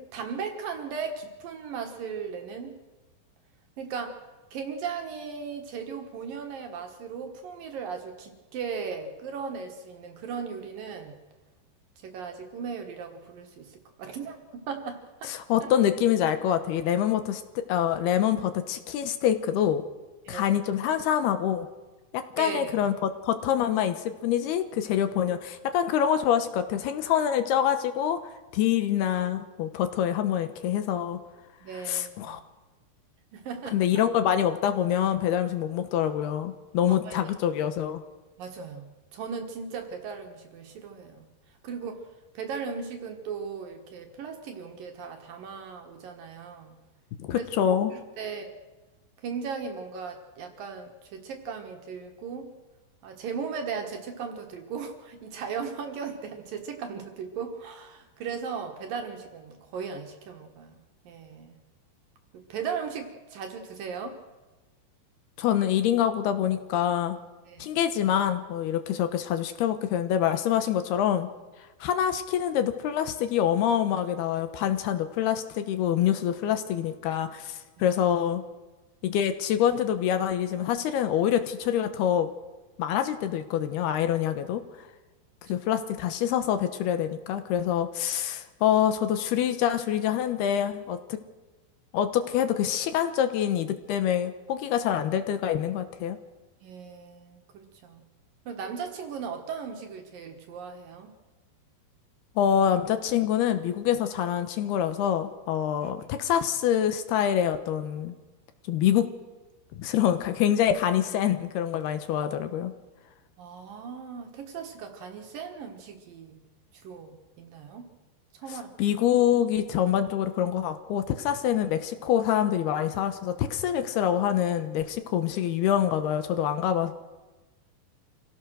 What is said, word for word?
담백한데 깊은 맛을 내는, 그러니까 굉장히 재료 본연의 맛으로 풍미를 아주 깊게 끌어낼 수 있는 그런 요리는 제가 아직 꿈의 요리라고 부를 수 있을 것 같아요. 어떤 느낌인지 알 것 같아요. 이 레몬버터 스테, 어, 레몬버터 치킨 스테이크도 네. 간이 좀 삼삼하고 약간의 네. 그런 버, 버터 맛만 있을 뿐이지 그 재료 본연 약간 그런 거 좋아하실 것 같아요. 생선을 쪄가지고 딜이나 뭐 버터에 한번 이렇게 해서. 네. 근데 이런 걸 많이 먹다 보면 배달 음식 못 먹더라고요. 너무 정말 자극적이어서. 맞아요. 저는 진짜 배달 음식을 싫어해요. 그리고 배달 음식은 또 이렇게 플라스틱 용기에 다 담아 오잖아요. 그래서 그쵸. 먹을 때 굉장히 뭔가 약간 죄책감이 들고, 아, 제 몸에 대한 죄책감도 들고, 이 자연 환경에 대한 죄책감도 들고, 그래서 배달 음식은 거의 안 시켜 먹어요. 예. 배달 음식 자주 드세요? 저는 일 인 가구다 보니까 네. 핑계지만 뭐 이렇게 저렇게 자주 시켜 먹게 되는데 말씀하신 것처럼 하나 시키는데도 플라스틱이 어마어마하게 나와요. 반찬도 플라스틱이고 음료수도 플라스틱이니까. 그래서 이게 직원들도 미안한 일이지만 사실은 오히려 뒤처리가 더 많아질 때도 있거든요. 아이러니하게도. 그 플라스틱 다 씻어서 배출해야 되니까. 그래서 어 저도 줄이자 줄이자 하는데 어떻게 어떻게 해도 그 시간적인 이득 때문에 포기가 잘 안 될 때가 있는 것 같아요. 예, 그렇죠. 그럼 남자친구는 어떤 음식을 제일 좋아해요? 어, 남자친구는 미국에서 자란 친구라서, 어, 텍사스 스타일의 어떤 좀 미국스러운, 가- 굉장히 간이 센 그런 걸 많이 좋아하더라고요. 아, 텍사스가 간이 센 음식이 주로 있나요? 처음 알았어요. 미국이 전반적으로 그런 것 같고, 텍사스에는 멕시코 사람들이 많이 살았어서 텍스맥스라고 하는 멕시코 음식이 유명한가 봐요. 저도 안 가봐서.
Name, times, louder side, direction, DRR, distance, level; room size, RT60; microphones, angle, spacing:
voice 1, 0.0-2.8 3.8-4.2 4.5-11.2 12.0-15.3 15.6-15.7 20.3-20.5 22.4-22.8 31.6-32.4 33.3-33.8 36.9-37.3 38.4-41.3 41.6-42.0 42.3-46.8 47.3-47.4 47.9-48.5 49.2-52.5 53.0-60.8 61.0-61.5 62.3-64.2 67.5-67.6 77.8-77.9 96.6-98.0 98.5-101.1 105.8-105.9 113.4-116.4 116.8-117.9 118.3-118.7, right 6 dB, 60° right, 4 dB, 2.7 m, -37 dB
voice 2, 15.2-19.8 20.3-21.7 22.1-28.2 28.5-31.2 31.9-32.4 33.7-38.0 47.2-47.9 65.4-67.2 67.6-71.3 71.8-78.4 79.0-82.3 82.8-84.8 85.5-91.2 91.9-96.2 102.4-108.2 108.7-109.1 109.7-112.7 118.5-126.9, left 10 dB, 75° left, 9 dB, 2.7 m, -26 dB
27.0 x 17.0 x 6.3 m, 1.2 s
omnidirectional pair, 5.4 m